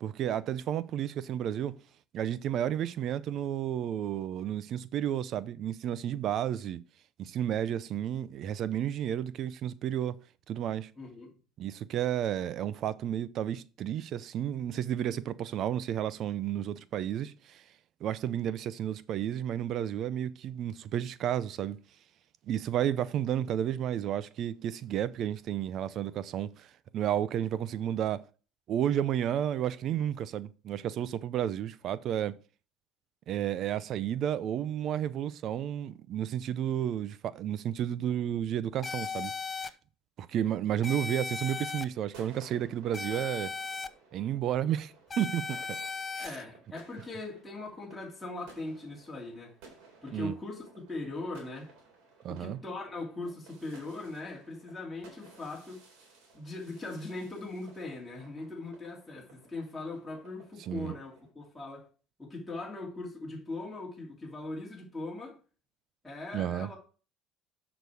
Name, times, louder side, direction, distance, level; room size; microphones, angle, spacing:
voice 1, 0.0-1.7 2.1-6.8 7.2-10.2 10.5-10.9 11.6-17.6 18.0-21.8 22.5-26.7 26.9-28.2 28.7-32.3 33.3-39.3 40.2-43.5 44.1-45.6 46.1-46.3 50.1-50.3 52.2-52.6 60.7-61.0 66.3-66.7, right 10 dB, 55° right, 0.6 m, -32 dB
voice 2, 11.0-11.4 46.2-49.6 50.0-51.7 52.3-55.8 56.3-61.9 62.2-65.4 66.0-66.8, left 2 dB, 10° left, 3.2 m, -40 dB
sound 1, 38.8-39.7 40.8-41.8 42.9-43.9 45.1-46.3, left 4 dB, 25° left, 0.6 m, -36 dB
sound 2, 41.9-61.3, right 4 dB, 70° right, 3.8 m, -57 dB
6.8 x 6.1 x 4.8 m
supercardioid pair, 100°, 0 cm